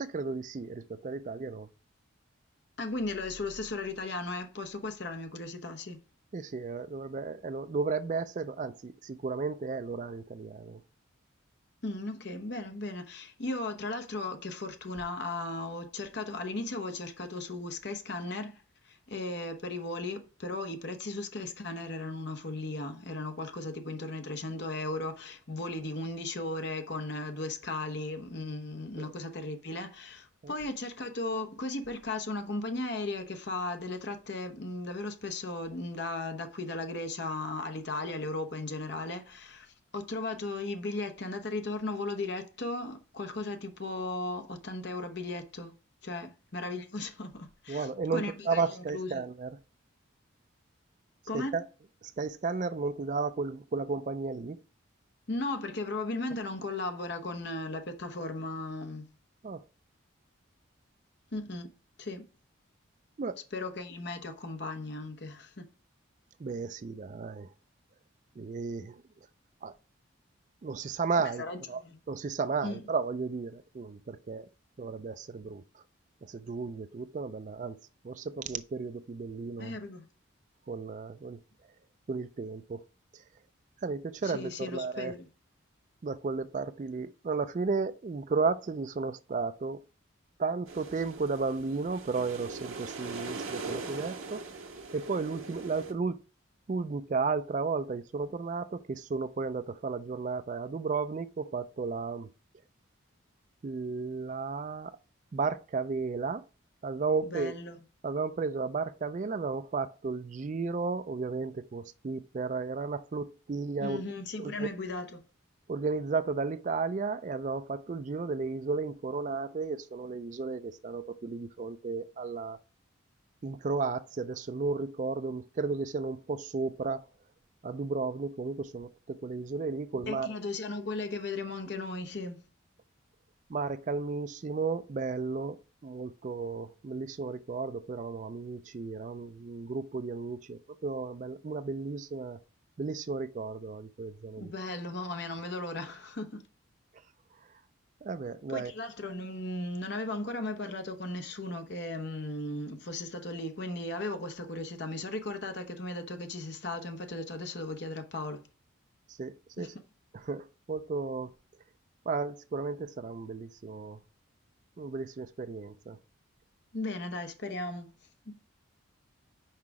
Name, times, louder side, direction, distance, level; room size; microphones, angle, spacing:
voice 1, 0.0-1.7 6.3-10.8 29.0-29.1 30.4-30.5 47.7-49.6 51.3-51.6 52.0-54.6 59.4-59.6 63.2-63.4 66.4-67.5 68.4-69.0 69.6-69.7 70.6-71.8 72.1-74.5 74.8-75.6 76.2-77.8 78.0-79.8 80.7-81.4 82.1-82.8 83.1-83.2 83.8-85.1 86.0-89.8 90.4-94.4 94.9-96.2 96.7-102.3 103.6-105.0 105.3-106.4 106.8-107.5 108.0-114.0 114.4-114.7 115.7-122.6 123.4-127.0 127.6-130.3 133.5-142.4 142.8-144.5 148.0-148.7 159.2-159.7 160.1-161.3 162.1-164.0 164.8-166.0, right 4 dB, 35° right, 0.3 m, -34 dB
voice 2, 2.8-6.0 11.8-45.7 46.0-49.2 51.3-51.6 55.3-59.1 61.3-61.7 62.0-62.3 63.5-65.7 71.2-72.0 72.6-72.8 79.6-80.1 84.2-85.3 107.2-107.8 113.8-115.2 130.1-132.4 144.4-146.5 148.5-158.4 159.6-159.7 166.7-167.9 168.3-168.4, left 2 dB, 55° left, 1.0 m, -36 dB
sound 1, 90.7-95.9, right 3 dB, 85° right, 1.4 m, -41 dB
5.7 x 4.8 x 4.7 m
head